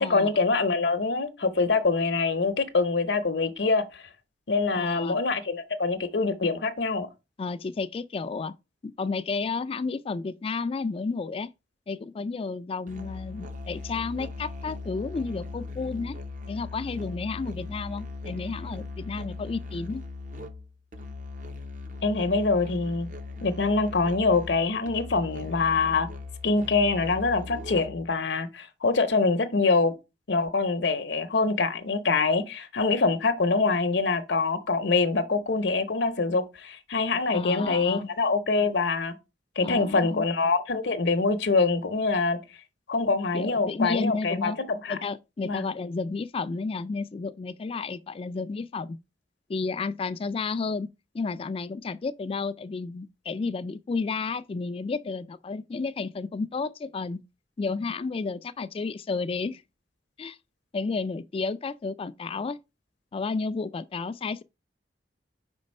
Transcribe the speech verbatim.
Sẽ có những Ồ. cái loại mà nó hợp với da của người này nhưng kích ứng với da của người kia, nên là Ờ. mỗi loại thì nó sẽ có những cái ưu nhược điểm khác nhau. Ờ, chị thấy cái kiểu ờ, có mấy cái ờ, hãng mỹ phẩm Việt Nam ấy mới nổi ấy, thấy cũng có nhiều dòng ờ, tẩy trang make up các thứ như kiểu Cocoon ấy. Thế Ngọc có hay dùng mấy hãng của Việt Nam không? Thấy mấy hãng ở Việt Nam này có uy tín không? Em thấy bây giờ thì Việt Nam đang có nhiều cái hãng mỹ phẩm và skincare nó đang rất là phát triển và hỗ trợ cho mình rất nhiều. Nó còn rẻ hơn cả những cái hãng mỹ phẩm khác của nước ngoài như là có cọ mềm và Cocoon thì em cũng đang sử dụng. Hai hãng Ờ, này thì em thấy ờ, khá là ok và cái ờ, thành phần của nó thân thiện với môi trường cũng như là không có hóa kiểu tự nhiều quá nhiên nhiều đấy cái đúng hóa không? chất độc Người hại. ta người ta Vâng. gọi là dược mỹ phẩm đấy nhỉ, nên sử dụng mấy cái loại gọi là dược mỹ phẩm thì an toàn cho da hơn. Nhưng mà dạo này cũng chả biết được đâu, tại vì cái gì mà bị phui da ấy thì mình mới biết được nó có những cái thành phần không tốt, chứ còn nhiều hãng bây giờ chắc là chưa bị sờ đến. Mấy người nổi tiếng các thứ quảng cáo ấy, có bao nhiêu vụ quảng cáo sai sự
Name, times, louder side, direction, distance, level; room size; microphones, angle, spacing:
voice 1, 0.1-4.0 4.5-7.1 22.0-23.1 23.4-26.1 26.4-29.9 30.3-39.1 39.6-42.4 42.9-45.0 45.4-45.7, left 3 dB, 70° left, 0.8 m, -25 dB
voice 2, 4.7-5.2 7.4-8.5 8.8-11.5 11.9-16.2 16.5-20.0 37.3-38.1 39.6-40.3 43.3-44.6 44.9-49.0 49.5-50.9 51.1-57.2 57.6-59.6 60.2-60.4 60.7-62.6 63.1-64.4, left 4 dB, 30° left, 0.3 m, -32 dB
Musical instrument, 12.9-28.2, left 3 dB, 45° right, 0.8 m, -39 dB
5.3 x 3.9 x 5.3 m
head